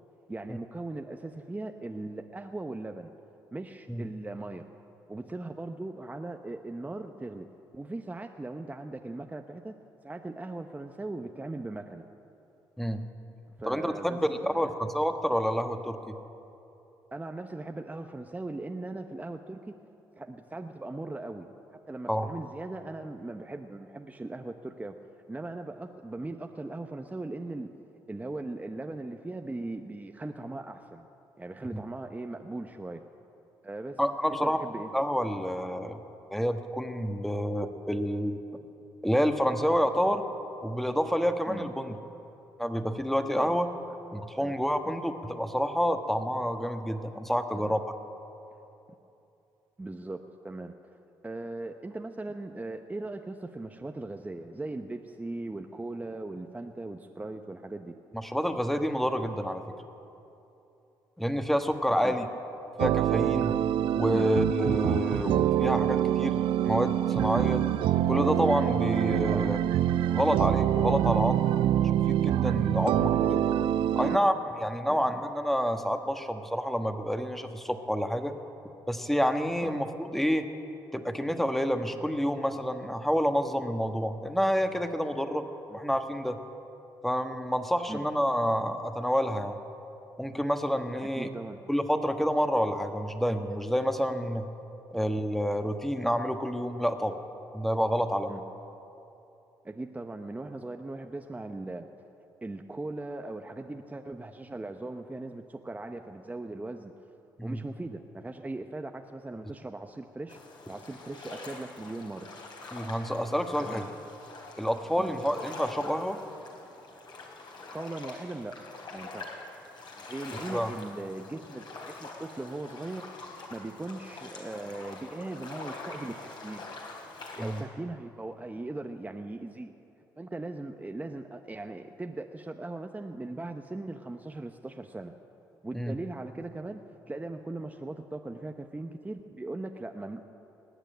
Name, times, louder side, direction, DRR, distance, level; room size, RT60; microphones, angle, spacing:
voice 1, 0.3-3.1 3.5-4.7 5.1-7.5 7.7-9.8 10.0-12.0 13.6-14.7 17.1-19.7 20.2-21.5 21.9-25.0 25.3-27.7 28.1-31.0 31.4-33.0 33.6-34.0 34.3-34.9 41.5-41.6 43.4-43.6 44.4-44.5 44.8-44.9 47.5-47.7 49.8-50.7 51.2-57.9 62.0-62.1 64.1-64.3 65.2-65.4 69.3-69.5 73.1-73.4 74.0-74.2 74.9-75.2 79.6-79.8 85.7-85.8 87.9-88.1 91.2-91.6 98.3-98.4 99.6-101.9 102.4-106.9 107.4-110.4 110.7-112.3 113.6-113.8 115.0-115.2 117.7-118.6 118.9-119.3 119.9-123.1 123.5-126.7 127.4-129.7 130.2-135.1 135.6-140.2, right 2 dB, 15° right, 5 dB, 0.8 m, -39 dB
voice 2, 13.6-16.2 22.1-22.3 34.0-34.6 34.9-36.0 36.3-38.4 39.0-40.2 40.6-41.9 42.6-43.7 44.1-47.8 58.2-59.6 61.2-62.3 62.8-63.5 63.9-66.4 66.6-67.6 68.1-69.6 70.1-71.5 71.9-73.4 74.0-78.3 78.9-80.5 80.9-85.4 85.7-86.4 87.0-89.6 90.2-91.3 91.7-94.4 94.9-97.2 97.5-98.3 107.4-107.6 112.7-113.9 114.6-116.2 120.5-120.7 127.4-127.6 135.7-135.9, equal, 5° left, 7 dB, 1.4 m, -28 dB
sound 1, 62.8-74.2, right 11 dB, 70° right, 0.4 m, -25 dB
sound 2, 110.3-127.6, left 3 dB, 55° left, 3.7 m, -45 dB
19.5 x 8.2 x 9.1 m, 2.8 s
supercardioid pair, 60°, 9 cm